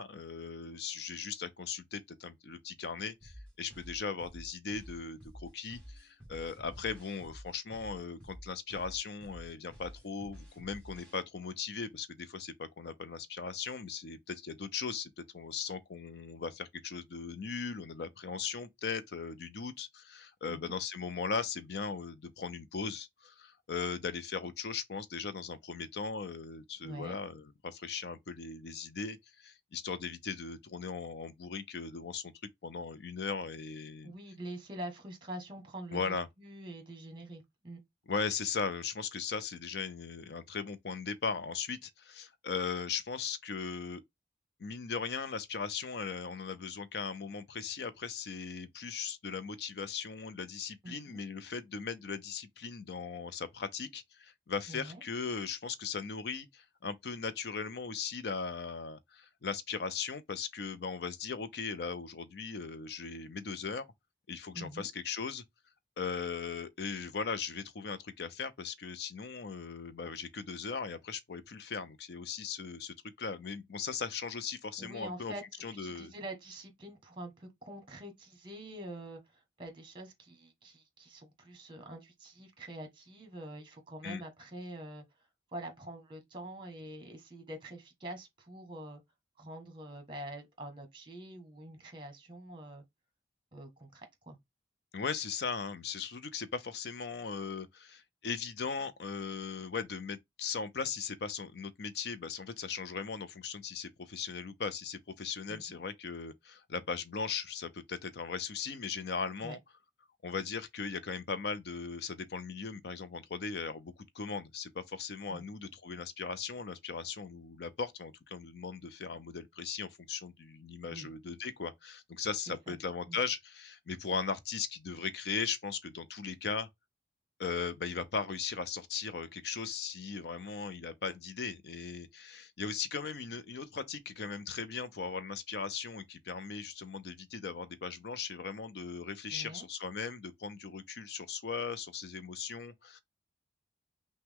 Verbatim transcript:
heu, j'ai juste à consulter peut-être un le petit carnet et je peux déjà avoir des idées de de croquis. Heu, après bon, heu, franchement, heu, quand l'inspiration, elle vient pas trop ou qu'on même qu'on n'est pas trop motivé parce que des fois c'est pas qu'on n'a pas de l'inspiration, mais c'est peut-être qu'il y a d'autres choses. C'est peut-être on sent qu'on va faire quelque chose de nul, on a de l'appréhension peut-être, heu, du doute. Heu, bah, Mmh. dans ces moments-là, c'est bien, heu, de prendre une pause, heu, d'aller faire autre chose, je pense déjà dans un premier temps, heu, de se Ouais. voilà, heu, rafraîchir un peu les les idées, histoire d'éviter de tourner en en bourrique, heu, devant son truc pendant une heure et Oui, laisser la frustration prendre le voilà. dessus et dégénérer. Mmh. Ouais, c'est ça, heu, je pense que ça, c'est déjà une, un très bon point de départ. Ensuite, heu, je pense que mine de rien, l'aspiration, heu, on en a besoin qu'à un moment précis. Après, c'est plus de la motivation, de la discipline, Mmh. mais le fait de mettre de la discipline dans sa pratique va faire Ouais. que, heu, je pense que ça nourrit un peu naturellement aussi la l'aspiration parce que, bah, on va se dire: «OK, là, aujourd'hui, heu, j'ai mes deux heures et il faut que j'en Mmh. fasse quelque chose». Heu et voilà, je vais trouver un truc à faire parce que sinon, heu, bah, j'ai que deux heures et après je pourrais plus le faire. Donc c'est aussi ce ce truc-là. Mais bon ça, ça change aussi forcément Oui, un en peu en fait, fonction de utiliser la discipline pour un peu concrétiser, heu, bah, des choses qui qui qui sont plus, heu, intuitives, créatives, heu, il faut quand même mmh, après, heu, voilà, prendre le temps et essayer d'être efficace pour, heu, rendre, heu, bah, un objet ou une création, heu heu, concrète, quoi. ouais, c'est ça, hein. C'est surtout que c'est pas forcément, heu évident, heu, ouais, de mettre ça en place si c'est pas son notre métier. Bah, c'est en fait, ça change vraiment en fonction de si c'est professionnel ou pas. Si c'est professionnel, c'est Mmh. vrai que la page blanche, ça peut peut-être être un vrai souci, mais Ouais. généralement, on va dire qu'il y a quand même pas mal de ça dépend le milieu, mais par exemple en trois D, il va y avoir beaucoup de commandes. C'est pas forcément à Mmh. nous de trouver l'inspiration. L'inspiration, on nous l'apporte, en tout cas, on nous demande de faire un modèle précis en fonction d'une image, Oui, heu, deux D, quoi. Donc ça, c'est ça peut ça. être Mmh. l'avantage. Mais pour un artiste qui devrait créer, je pense que dans tous les cas, Heu, bah, il va pas réussir à sortir, heu, quelque chose si vraiment il a pas d'idée et il y a aussi quand même une une autre pratique qui est quand même très bien pour avoir de l'inspiration et qui permet justement d'éviter d'avoir des pages blanches, c'est vraiment de réfléchir Ouais. sur soi-même, de prendre du recul sur soi, sur ses émotions.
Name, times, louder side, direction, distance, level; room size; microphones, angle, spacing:
voice 1, 0.0-32.3 32.6-34.1 35.9-36.3 38.1-44.0 44.6-63.8 64.3-65.4 66.0-75.3 75.6-76.1 84.0-84.2 94.9-109.6 110.2-126.7 127.4-143.0, left 5 dB, 60° left, 0.5 m, -38 dB
sound 1, 3.2-11.2, equal, 5° left, 1.5 m, -51 dB
voice 2, 20.5-20.8 26.8-27.2 34.0-37.8 50.8-51.2 54.7-55.0 64.5-64.9 74.8-85.0 85.5-89.0 89.4-92.8 93.5-94.4 105.5-105.8 109.4-109.6 115.3-115.4 120.9-121.1 122.5-122.8 123.1-123.2 139.3-139.6, right 1 dB, 25° right, 1.4 m, -46 dB
5.7 x 2.2 x 3.6 m
head